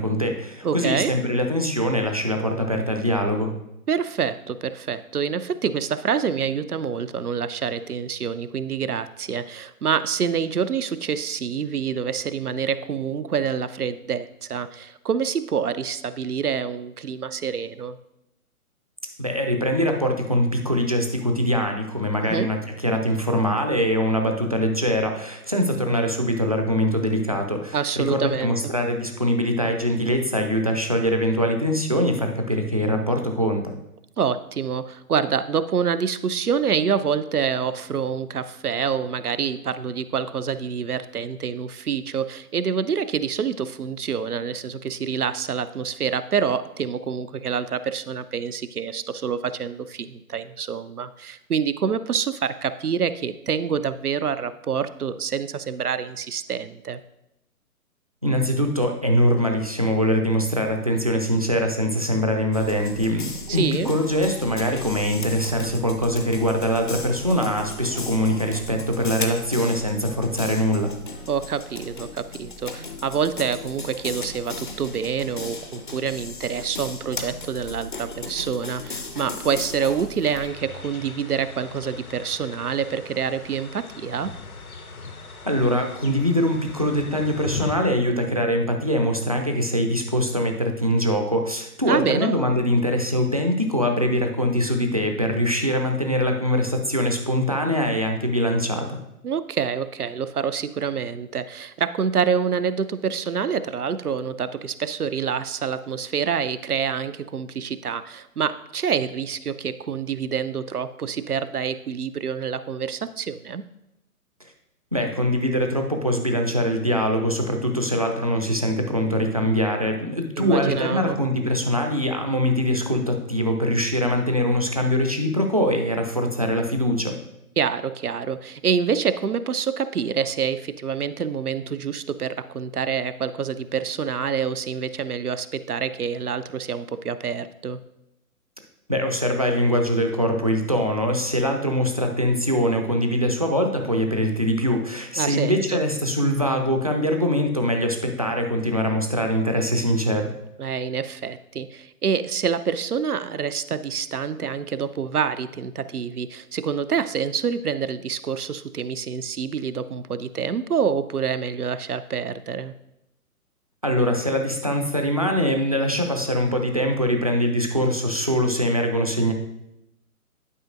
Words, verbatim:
con te, così Okay. stemperi la tensione e lasci la porta aperta al dialogo. Perfetto, perfetto. In effetti questa frase mi aiuta molto a non lasciare tensioni, quindi grazie. Ma se nei giorni successivi dovesse rimanere comunque della freddezza, come si può ristabilire un clima sereno? Beh, riprendi i rapporti con piccoli gesti quotidiani, come magari Mh-mh. una chiacchierata informale o una battuta leggera, senza tornare subito all'argomento delicato. Ricorda che Assolutamente. mostrare disponibilità e gentilezza aiuta a sciogliere eventuali tensioni e far capire che il rapporto conta. Ottimo. Guarda, dopo una discussione io a volte offro un caffè o magari parlo di qualcosa di divertente in ufficio e devo dire che di solito funziona, nel senso che si rilassa l'atmosfera, però temo comunque che l'altra persona pensi che sto solo facendo finta, insomma. Quindi come posso far capire che tengo davvero al rapporto senza sembrare insistente? Innanzitutto è normalissimo voler dimostrare attenzione sincera senza sembrare invadenti. Un Sì? piccolo gesto, magari come interessarsi a qualcosa che riguarda l'altra persona, spesso comunica rispetto per la relazione senza forzare nulla. Ho capito, ho capito. A volte comunque chiedo se va tutto bene o oppure mi interesso a un progetto dell'altra persona, ma può essere utile anche condividere qualcosa di personale per creare più empatia? Allora, condividere un piccolo dettaglio personale aiuta a creare empatia e mostra anche che sei disposto a metterti in gioco. Tu Ah, alterna bene. domande di interesse autentico a brevi racconti su di te per riuscire a mantenere la conversazione spontanea e anche bilanciata. Ok, ok, lo farò sicuramente. Raccontare un aneddoto personale, tra l'altro, ho notato che spesso rilassa l'atmosfera e crea anche complicità, ma c'è il rischio che condividendo troppo si perda equilibrio nella conversazione? Beh, condividere troppo può sbilanciare il dialogo, soprattutto se l'altro non si sente pronto a ricambiare. Tu alterna Immaginavo. racconti personali a momenti di ascolto attivo per riuscire a mantenere uno scambio reciproco e rafforzare la fiducia. Chiaro, chiaro. E invece come posso capire se è effettivamente il momento giusto per raccontare qualcosa di personale o se invece è meglio aspettare che l'altro sia un po' più aperto? Beh, osserva il linguaggio del corpo e il tono. Se l'altro mostra attenzione o condivide a sua volta, puoi aprirti di più. Ha Se invece senso? resta sul vago o cambia argomento, meglio aspettare e continuare a mostrare interesse sincero. Eh, in effetti. E se la persona resta distante anche dopo vari tentativi, secondo te ha senso riprendere il discorso su temi sensibili dopo un po' di tempo oppure è meglio lasciar perdere? Allora, se la distanza rimane, lascia passare un po' di tempo e riprendi il discorso solo se emergono segnali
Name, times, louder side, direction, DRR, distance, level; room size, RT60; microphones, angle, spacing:
voice 1, 0.0-3.5 19.2-33.7 58.2-70.9 85.4-99.0 114.9-127.2 138.9-150.3 163.8-169.3, equal, 25° right, 3 dB, 0.4 m, -23 dB
voice 2, 0.6-1.1 3.9-18.0 22.2-22.5 27.7-28.5 34.2-57.0 63.5-63.9 71.3-84.3 91.9-92.3 99.2-113.6 120.4-121.2 127.6-137.8 145.2-145.8 150.6-162.7, right 7 dB, 85° right, 12 dB, 0.6 m, -27 dB
sound 1, 62.5-80.5, left 3 dB, 35° left, 0.6 m, -36 dB
sound 2, 80.2-87.7, left 3 dB, 70° left, 1.0 m, -39 dB
11.0 x 5.0 x 2.5 m, 0.85 s
figure-of-eight pair, 135°, 45 cm